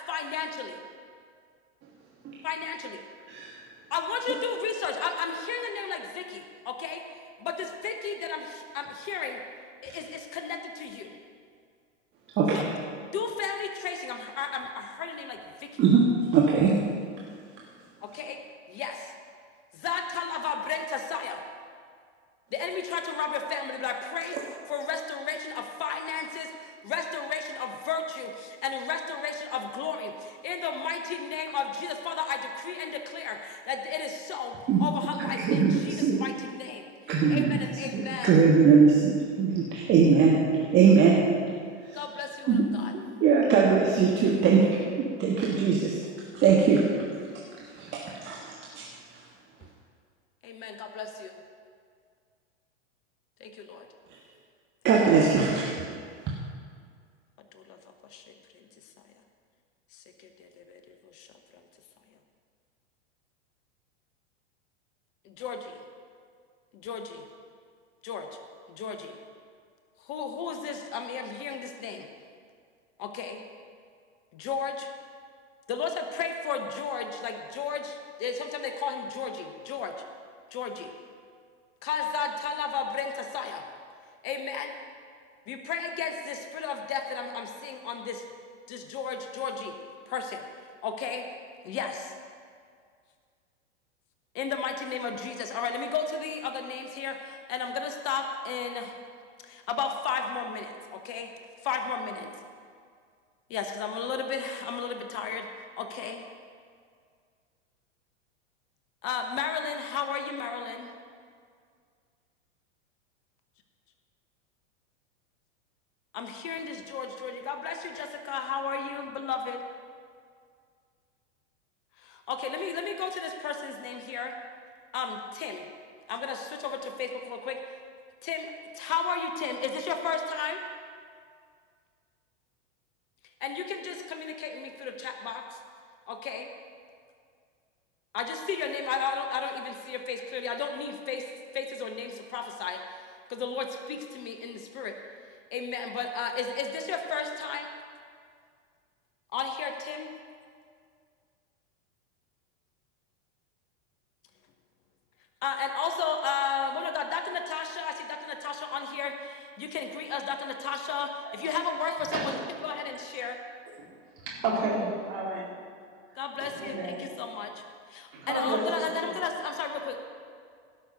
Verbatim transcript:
financially. Financially. I want you to do research. I'm, I'm hearing a name like Vicky, okay? But this Vicky that I'm I'm hearing is, is connected to you. Okay. Do family tracing. I'm, I'm, I heard a name like Vicky. Mm-hmm. Okay. Okay? Yes. Zatalava Brenta Saya. The enemy tried to rob your family, but I pray for restoration of finances, restoration of virtue, and restoration of glory. In the mighty name of Jesus, Father, I decree and declare that it is so over her life in Jesus' mighty name. Amen and amen. Amen. Amen. God bless you, woman of God. Yeah, God bless you too. Thank you. Thank you, Jesus. Thank you. Amen. God bless you. Thank you, Lord. God bless you. Georgie, Georgie, George, Georgie. Who, who is this? I mean, I'm hearing this name. Okay, George. The Lord said, pray for George, like George. Sometimes they call him Georgie. George, Georgie. Amen. We pray against this spirit of death that I'm, I'm seeing on this, this George, Georgie person. Okay? Yes. In the mighty name of Jesus. All right, let me go to the other names here. And I'm going to stop in about five more minutes. Okay? Five more minutes. Yes, because I'm a little bit, I'm a little bit tired. Okay? Uh, Marilyn, how are you, Marilyn? I'm hearing this, George, George. God bless you, Jessica. How are you, beloved? Okay, let me let me go to this person's name here. Um, Tim. I'm gonna switch over to Facebook real quick. Tim, how are you, Tim? Is this your first time? And you can just communicate with me through the chat box. Okay. I just see your name. I don't I don't even see your face clearly. I don't need face faces or names to prophesy, because the Lord speaks to me in the spirit. Amen. But uh, is, is this your first time on here, Tim? Uh, and also, uh, woman of God, Doctor Natasha, I see Doctor Natasha on here. You can greet us, Doctor Natasha. If you have a word for someone, you can go ahead and share. Okay. All right. God bless you. Thank you so much. And I'm gonna, and then I'm gonna, I'm sorry, real quick.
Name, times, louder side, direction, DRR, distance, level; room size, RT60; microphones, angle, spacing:
voice 1, 0.1-0.8 2.4-3.0 3.9-9.4 9.8-11.1 12.4-12.6 13.0-15.9 18.0-18.4 18.7-19.1 19.7-21.4 22.5-24.4 24.7-36.9 37.3-38.4 41.9-43.0 49.6-49.7 50.4-51.4 53.4-53.9 54.8-55.3 57.5-57.8 58.0-58.6 59.9-61.3 61.5-61.6 65.2-65.8 66.7-67.2 68.0-68.4 68.7-69.2 70.0-72.1 73.0-73.4 74.3-74.9 75.7-79.9 80.5-80.9 81.8-83.6 84.2-84.7 85.5-88.2 88.7-89.7 90.1-90.4 90.8-91.3 91.6-92.2 94.3-98.9 99.4-101.3 101.6-102.3 103.5-105.5 105.8-106.2 109.0-110.9 116.1-119.6 122.0-124.3 124.9-125.6 126.1-127.6 128.2-130.6 133.4-135.6 136.1-136.5 138.1-141.2 141.5-143.0 143.3-145.0 145.5-147.7 149.3-150.1 155.4-163.4 166.2-170.0, left 6 dB, 40° left, 6 dB, 1.0 m, -34 dB
voice 2, 16.3-16.8 34.7-34.9 35.4-36.2 37.1-37.6 37.9-40.4 40.7-41.2 41.9-42.0 42.5-44.7 45.0-46.0 46.3-46.9 47.8-47.9 48.2-48.8 54.8-55.7, right 5 dB, 30° right, -3 dB, 1.5 m, -21 dB
voice 3, 164.2-165.5 166.4-167.1 168.1-169.1, right 2 dB, 50° right, -4 dB, 3.9 m, -31 dB
16.0 x 6.3 x 6.7 m, 2.1 s
figure-of-eight pair, 95°, 36 cm